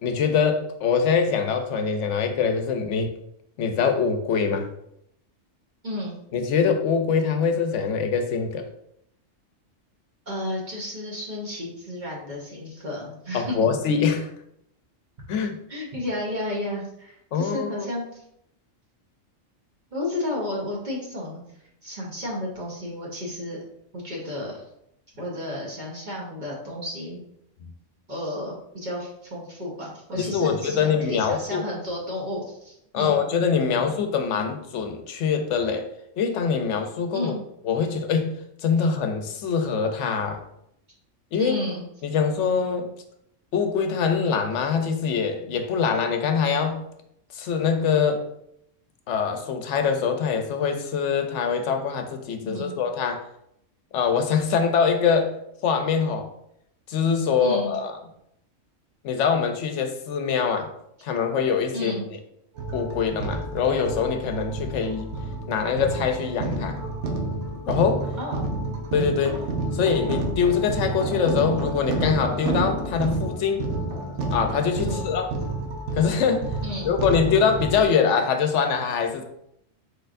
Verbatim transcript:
你觉得我现在想到，突然间想到一个，就是你你知道乌龟吗？嗯，你觉得乌龟它会是怎样的一个性格？呃，就是顺其自然的性格。哦，佛系。呀呀呀，就是好像哦，我不知道，我我对这种想象的东西，我其实我觉得我的想象的东西呃比较丰富吧。我其实其实我觉得你很很可以描述。想象很多动物。嗯，我嗯觉得你描述的蛮准确的嘞，因为当你描述过嗯后，我会觉得，哎，真的很适合它。因为嗯你讲说乌龟它很懒嘛，它其实也也不懒啦。你看它要吃那个呃蔬菜的时候，它也是会吃，它会照顾它自己，只是嗯说它呃，我想象到一个画面哦，就是说嗯呃，你知道我们去一些寺庙啊。他们会有一些嗯乌龟的嘛，然后有时候你可能去可以拿那个菜去养它，然后哦对对对，所以你丢这个菜过去的时候，如果你刚好丢到它的附近啊，它就去吃了。可是如嗯果你丢到比较远啊，它就算了，它还是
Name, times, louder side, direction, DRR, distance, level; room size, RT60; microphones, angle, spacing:
voice 1, 0.0-3.1 3.6-4.7 6.3-8.7 13.3-14.3 15.3-15.6 17.3-17.9 30.2-31.7 32.9-35.9 36.2-37.3 37.6-40.4 41.3-41.6 42.0-42.9 43.5-46.8 47.3-48.2 49.1-53.2 53.9-55.3 55.6-56.3 56.9-57.9 59.0-60.7 61.0-62.0 62.7-65.2 65.5-66.8 67.7-68.1 68.9-69.5 69.7-73.7 74.3-75.3 75.9-76.5 76.8-79.2, left 6 dB, 70° left, 6 dB, 0.9 m, -24 dB
voice 2, 5.8-6.2 10.3-13.5 15.7-18.2 19.9-21.4 21.8-23.6 23.9-24.6 25.2-27.2 28.1-33.2 37.1-37.4 41.3-41.8 52.4-52.8 57.4-57.7 61.7-62.0 68.2-68.4 74.8-75.1 76.6-76.9, left 1 dB, 40° right, -4 dB, 1.1 m, -32 dB
sound 1, 62.6-77.8, right 2 dB, 70° right, 1.1 m, -30 dB
4.6 x 4.4 x 2.6 m, 0.76 s
omnidirectional pair, 1.3 m